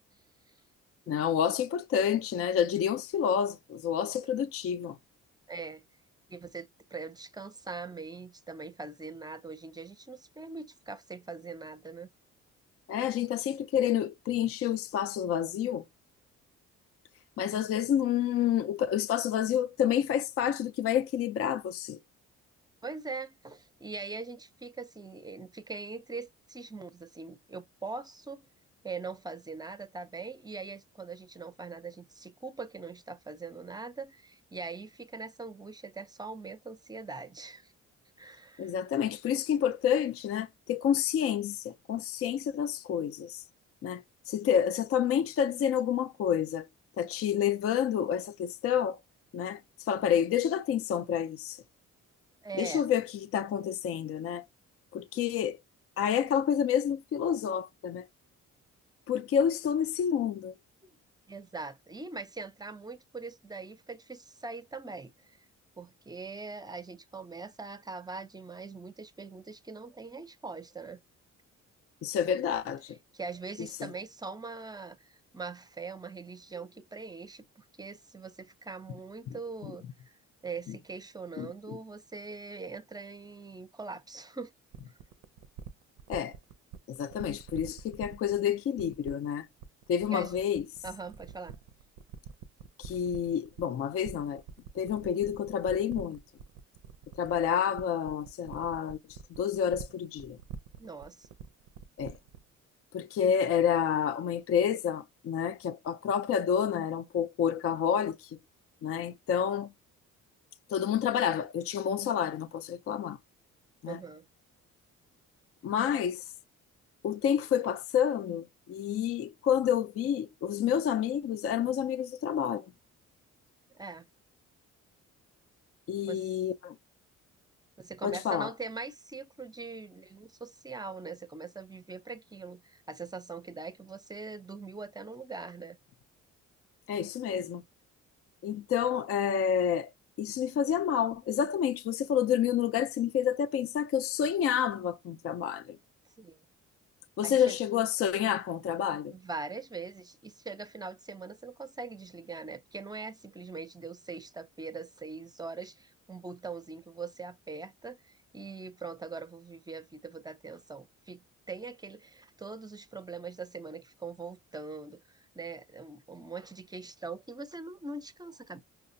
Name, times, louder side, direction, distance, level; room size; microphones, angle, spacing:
voice 1, 1.1-5.0 12.9-15.8 17.4-22.0 38.6-43.4 43.8-46.7 47.0-49.0 49.3-51.6 52.6-53.1 53.3-54.5 54.9-55.6 56.0-58.1 59.1-60.5 72.0-73.0 79.6-79.7 81.4-81.5 86.1-86.4 86.9-89.5 89.9-90.6 92.8-94.4 94.7-96.2 97.2-100.4 102.0-102.2 102.9-108.3 108.8-109.7 110.7-113.2 113.8-114.0 115.6-116.2 117.0-122.7 125.9-126.7 128.0-128.5 136.9-137.6 138.4-139.9 140.2-145.8 147.2-149.1, left 9 dB, 50° left, 0.4 m, -29 dB
voice 2, 5.5-5.8 6.3-12.1 22.8-28.5 28.8-37.7 38.2-38.7 52.4-52.8 61.3-65.4 65.8-71.0 73.1-84.5 84.9-85.0 90.1-90.4 90.8-91.6 100.8-101.3 113.9-114.3 123.7-124.1 126.1-126.3 127.8-135.8 146.2-146.4 147.2-147.6 149.1-168.6, right 4 dB, 15° right, 0.5 m, -42 dB
sound 1, 84.7-102.5, right 7 dB, 85° right, 0.5 m, -45 dB
5.6 x 2.0 x 2.6 m
cardioid pair, 90°, 30 cm